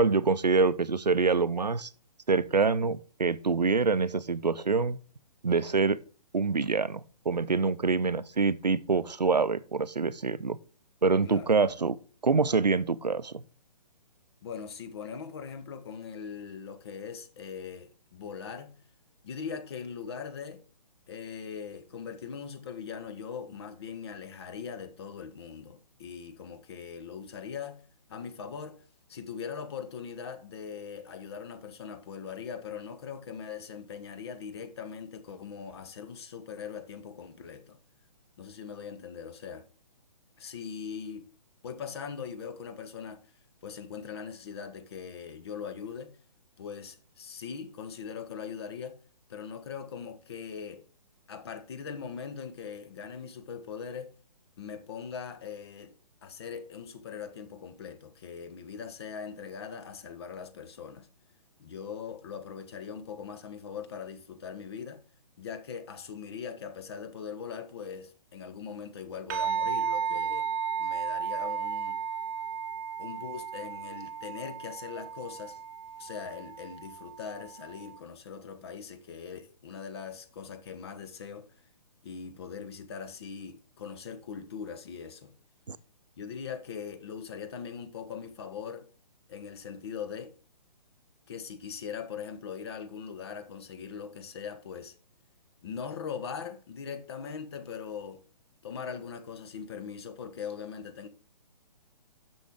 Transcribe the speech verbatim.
Yo considero que eso sería lo más cercano que tuviera en esa situación de ser un villano, cometiendo un crimen así, tipo suave, por así decirlo. Pero en tu caso, ¿cómo sería en tu caso? Bueno, si ponemos por ejemplo con el, lo que es eh, volar, yo diría que en lugar de eh, convertirme en un supervillano, yo más bien me alejaría de todo el mundo y como que lo usaría a mi favor. Si tuviera la oportunidad de ayudar a una persona, pues lo haría, pero no creo que me desempeñaría directamente como hacer un superhéroe a tiempo completo. No sé si me doy a entender, o sea, si voy pasando y veo que una persona pues se encuentra en la necesidad de que yo lo ayude, pues sí considero que lo ayudaría, pero no creo como que a partir del momento en que gane mis superpoderes me ponga eh, a ser un superhéroe a tiempo completo, que mi vida sea entregada a salvar a las personas. Yo lo aprovecharía un poco más a mi favor para disfrutar mi vida, ya que asumiría que a pesar de poder volar, pues en algún momento igual voy a morir, lo que me daría un, un boost en el tener que hacer las cosas, o sea, el, el disfrutar, salir, conocer otros países, que es una de las cosas que más deseo, y poder visitar así, conocer culturas y eso. Yo diría que lo usaría también un poco a mi favor en el sentido de que si quisiera, por ejemplo, ir a algún lugar a conseguir lo que sea, pues no robar directamente, pero tomar algunas cosas sin permiso, porque obviamente tengo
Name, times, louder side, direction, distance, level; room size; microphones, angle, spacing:
voice 1, 0.0-1.9 2.3-5.0 5.4-6.0 6.3-10.6 11.0-12.0 12.2-13.4 85.7-85.8, right 4 dB, 85° right, 0.5 m, -26 dB
voice 2, 14.4-18.8 19.2-20.6 21.1-27.8 28.1-28.8 29.1-37.8 38.4-39.7 40.4-41.3 41.6-43.2 43.6-46.2 46.6-49.0 49.3-50.8 51.3-54.1 54.6-55.9 56.2-61.1 61.6-65.0 65.4-72.0 73.0-75.6 76.0-81.5 82.0-85.3 86.2-88.9 89.3-90.3 91.3-94.9 95.6-98.2 98.6-101.1, left 6 dB, 40° left, 0.9 m, -41 dB
sound 1, 69.3-78.0, right 7 dB, 25° right, 0.9 m, -34 dB
7.9 x 6.3 x 3.6 m
figure-of-eight pair, 130°, 21 cm